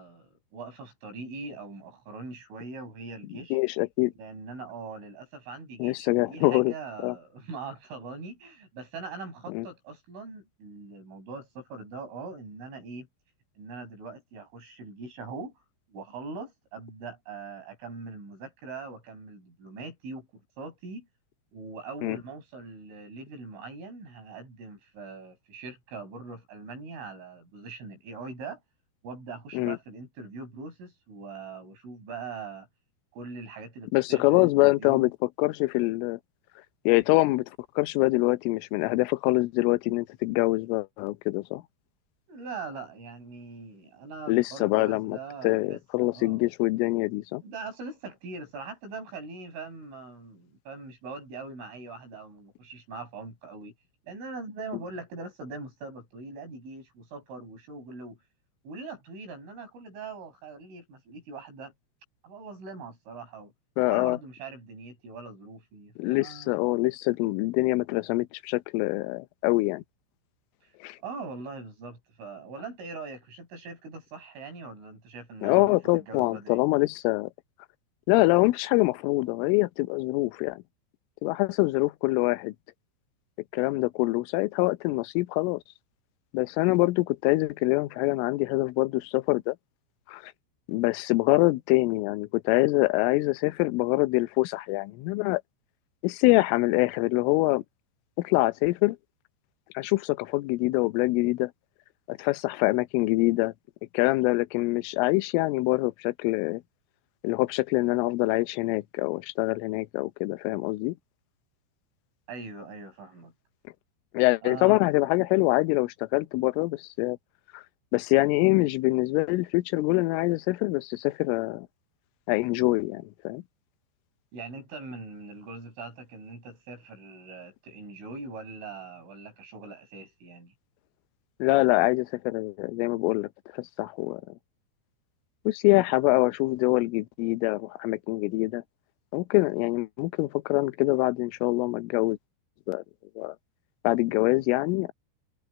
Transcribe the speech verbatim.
واقفة في طريقي أو مأخراني شوية وهي الجيش، جيش أكيد. لأن أنا اه للأسف عندي جيش، لسه جاي ودي أقول حاجة اه معطلاني. بس أنا أنا م- مخطط أصلا لموضوع السفر ده، اه إن أنا إيه إن أنا دلوقتي هخش الجيش أهو وأخلص أبدأ آه، أكمل مذاكرة وأكمل دبلوماتي وكورساتي. م- وأول ما أوصل ليفل معين هقدم في في شركة بره في ألمانيا على بوزيشن ال إيه آي ده، وابدا اخش م. بقى في الانترفيو بروسيس واشوف بقى كل الحاجات اللي بس بتطلب في خلاص بقى انت ما الانترفيو. بتفكرش في ال... يعني طبعا ما بتفكرش بقى دلوقتي، مش من اهدافك خالص دلوقتي ان انت تتجوز بقى او كده، صح؟ لا لا، يعني انا لسه الحوار بقى الجواز لما ده لسه تخلص اه الجيش والدنيا دي، صح؟ ده اصلا لسه كتير صراحة، حتى ده مخليني فاهم فاهم مش بودي قوي مع اي واحدة او ما بخشش معاها في عمق قوي، لان انا زي ما بقول لك كده لسه قدامي مستقبل طويل، ادي جيش وسفر وشغل و... وليلة طويلة ان انا كل ده واخليه في مسؤوليتي واحدة، ابقى بظلمها الصراحة و... وانا فاه برضو مش عارف دنيتي ولا ظروفي لسه فما. اه لسه الدنيا ما اترسمتش بشكل آه، قوي يعني. اه والله بالظبط. ف ولا انت ايه رأيك؟ مش انت شايف كده الصح يعني، ولا انت شايف ان هو اه المفروض تتجوز طبعا بدري؟ طالما لسه، لا لا، هو مفيش حاجة مفروضة، هي بتبقى ظروف يعني، بتبقى حسب ظروف كل واحد، الكلام ده كله ساعتها وقت النصيب خلاص. بس انا برضو كنت عايز اكلمك في حاجة، انا عندي هدف برضو السفر ده، بس بغرض تاني يعني، كنت عايز عايز اسافر بغرض الفسح، يعني ان انا السياحة من الاخر، اللي هو اطلع اسافر اشوف ثقافات جديدة وبلاد جديدة، اتفسح في اماكن جديدة، الكلام ده، لكن مش اعيش يعني بره بشكل اللي هو بشكل ان انا افضل عايش هناك او اشتغل هناك او كده، فاهم قصدي؟ ايوه ايوه فاهمك. يعني طبعا أم... هتبقى حاجة حلوة عادي لو اشتغلت بره، بس بس يعني ايه، مش بالنسبة لي الفيوتشر جول ان انا عايز اسافر، بس اسافر انجوي يعني، فاهم؟ يعني انت من من الجولز بتاعتك ان انت تسافر تنجوي، ولا ولا كشغل اساسي يعني؟ لا لا، عايز اسافر زي ما بقول لك، اتفسح و... وسياحة بقى، واشوف دول جديدة، اروح اماكن جديدة. ممكن يعني ممكن افكر اعمل كده بعد ان شاء الله ما اتجوز بقى، بعد الجواز يعني،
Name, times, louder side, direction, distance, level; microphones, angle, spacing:
voice 1, 0.0-3.6 4.2-13.1 13.6-15.5 15.9-20.3 20.6-21.1 21.5-28.6 29.0-32.7 33.1-35.1 42.3-46.4 47.4-53.7 54.0-58.2 58.7-61.7 62.2-63.5 63.9-66.6 71.0-76.6 112.3-113.3 114.4-114.8 124.3-130.5, right 3 dB, 80° right, 10.5 m, -42 dB
voice 2, 3.5-4.1 5.8-6.7 7.0-7.2 9.5-9.7 22.0-22.2 29.5-29.8 33.9-35.1 35.4-36.2 36.9-37.5 37.8-41.6 44.3-45.2 45.4-47.4 63.8-64.2 66.0-69.8 70.8-71.0 75.4-77.3 78.1-80.6 81.2-82.5 83.5-85.6 86.3-89.6 90.1-90.3 90.7-95.4 96.0-97.6 98.2-99.0 99.7-101.5 102.1-103.5 103.9-106.6 107.2-110.9 114.1-117.2 117.5-117.6 117.9-121.7 122.3-123.4 131.4-133.3 133.5-134.2 135.5-138.6 139.1-142.2 142.7-142.8 143.2-143.4 143.8-144.9, left 22 dB, 90° left, 3.3 m, -24 dB
omnidirectional pair, 5.6 m